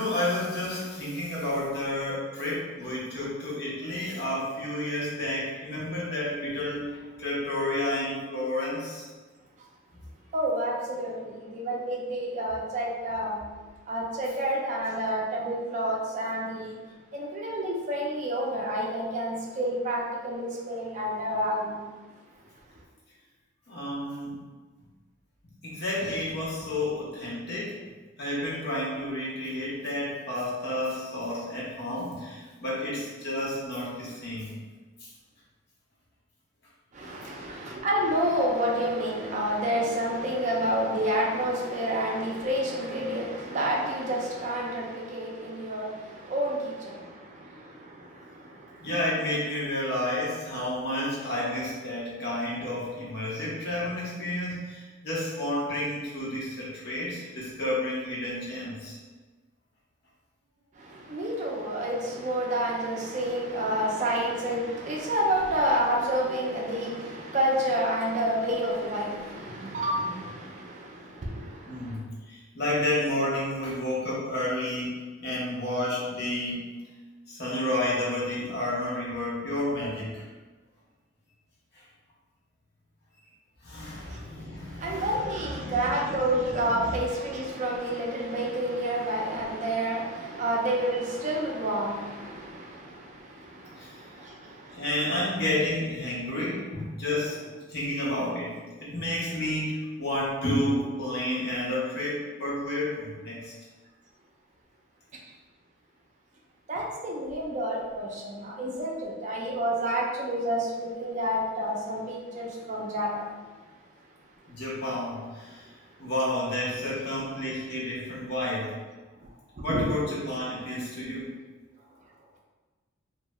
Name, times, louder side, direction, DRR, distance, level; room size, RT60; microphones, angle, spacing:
voice 1, 0.0-9.0 23.7-24.4 25.6-27.8 28.2-34.5 35.0-35.1 37.0-37.1 48.8-59.0 71.6-74.9 75.2-76.7 77.3-80.2 83.6-86.9 93.8-94.0 94.7-98.5 98.8-103.5 114.5-115.7 116.0-118.7 119.6-121.3, left 1 dB, 60° left, -7 dB, 1.0 m, -31 dB
voice 2, 10.3-13.4 13.9-16.8 17.1-21.8 36.9-48.9 60.8-72.0 84.0-84.3 84.7-94.8 106.7-113.3 119.6-119.9, right 1 dB, 40° right, -2 dB, 0.4 m, -29 dB
3.0 x 2.7 x 2.2 m, 1.3 s
head